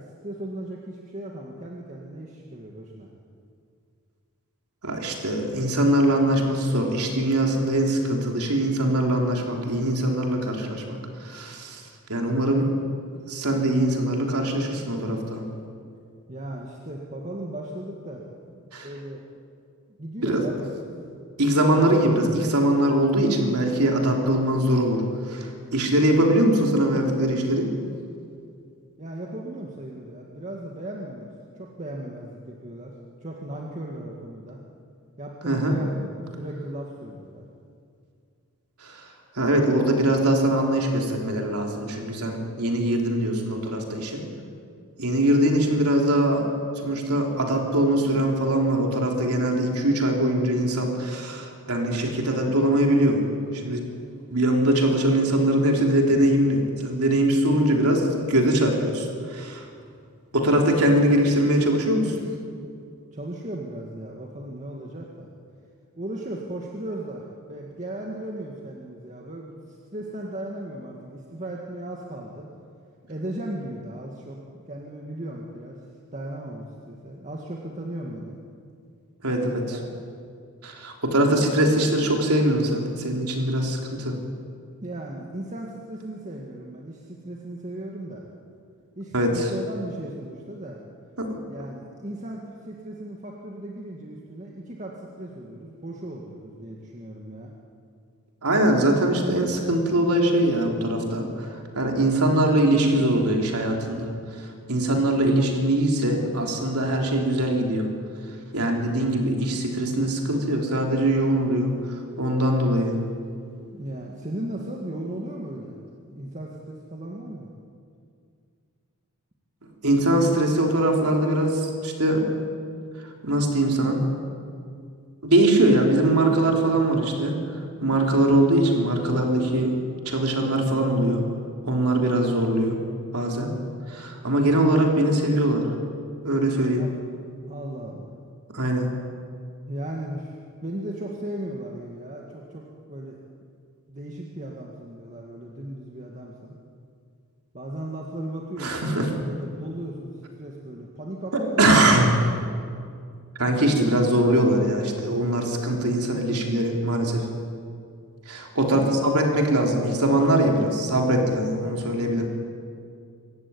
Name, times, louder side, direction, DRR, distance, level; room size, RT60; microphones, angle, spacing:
voice 1, 0.0-3.1 16.3-18.2 18.6-19.2 20.0-20.8 29.0-32.9 33.2-34.6 35.2-37.5 63.1-65.3 66.0-72.5 73.1-75.8 76.1-78.4 79.6-80.1 84.8-88.2 89.0-90.8 91.5-97.5 113.7-115.8 116.1-117.5 136.8-136.9 137.5-138.1 139.7-140.4 140.6-143.2 143.9-146.6 147.5-152.2 152.6-152.7 153.9-154.0 158.7-159.0, right 1 dB, 35° right, -1 dB, 2.1 m, -36 dB
voice 2, 4.8-12.7 13.3-15.4 18.7-18.9 20.2-20.4 21.4-27.7 35.5-35.8 38.8-39.1 39.4-44.2 45.0-46.5 46.8-53.2 53.5-53.8 54.3-59.7 60.3-62.2 79.2-79.8 80.6-84.2 89.1-89.5 91.2-91.4 98.4-104.1 104.4-107.9 108.5-113.0 119.8-122.3 123.2-124.0 125.2-129.8 130.1-131.2 131.6-132.8 133.1-133.5 133.9-135.7 136.2-136.8 138.5-138.9 148.6-149.1 151.6-152.1 153.4-157.3 158.3-162.3, right 1 dB, 85° right, 1 dB, 3.6 m, -22 dB
25.5 x 14.0 x 9.6 m, 2.3 s
head